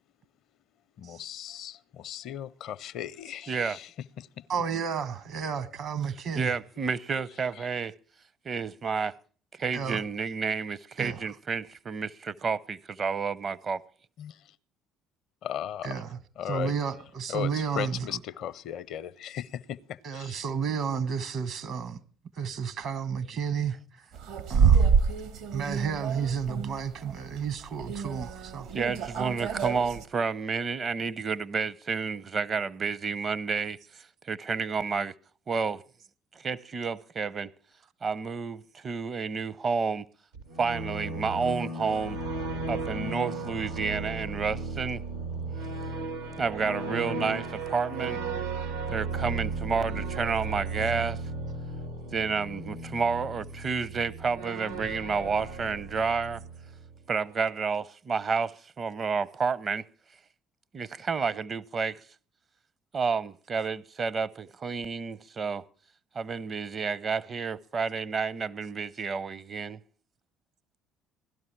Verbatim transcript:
Mos- Monsieur Cafe. Yeah, Oh yeah, yeah, Kyle McKinney. yeah. Monsieur Cafe is my Yeah, Cajun nickname. It's yeah, Cajun French for Mister Coffee because I love my coffee. Ah, yeah. all So right. Leon, so Oh, it's French Leon's, Mister Coffee. I get it. yeah. So Leon, this is um, this is Kyle McKinney. Met him. He's in the blank committee. He's cool too. So Yeah, I just wanted to come on for a minute. I need to go to bed soon because I got a busy Monday. They're turning on my, well, to catch you up, Kevin. I moved to a new home, finally, my own home up in North Louisiana in Ruston. I've got a real nice apartment. They're coming tomorrow to turn on my gas. Then um, tomorrow or Tuesday, probably they're bringing my washer and dryer. But I've got it all, my house or my apartment. It's kind of like a duplex. Um, got it set up and clean. So I've been busy. I got here Friday night and I've been busy all weekend.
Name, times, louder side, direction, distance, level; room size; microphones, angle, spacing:
voice 1, 1.0-3.9 4.2-4.4 14.2-14.4 15.4-16.0 16.4-16.7 17.3-20.4, left 10 dB, 60° left, 0.6 m, -36 dB
voice 2, 3.5-3.8 6.4-7.9 8.4-9.1 9.6-13.8 28.7-33.8 34.3-35.1 35.5-35.8 36.3-37.5 38.0-40.1 40.6-42.2 42.7-45.0 46.4-48.2 48.9-51.2 52.1-56.4 57.1-59.8 60.7-62.0 62.9-65.6 66.1-69.8, right 5 dB, 40° right, 0.7 m, -30 dB
voice 3, 4.5-6.5 9.7-10.0 11.0-11.2 15.8-16.2 16.5-18.2 20.0-22.0 22.3-24.1 24.5-24.9 25.5-28.7, right 6 dB, 60° right, 1.2 m, -32 dB
sound 1, 24.1-30.0, right 6 dB, 75° right, 1.8 m, -26 dB
sound 2, 40.3-57.0, right 3 dB, 90° right, 2.1 m, -35 dB
17.0 x 12.5 x 4.4 m
hypercardioid pair, 55°, 0 cm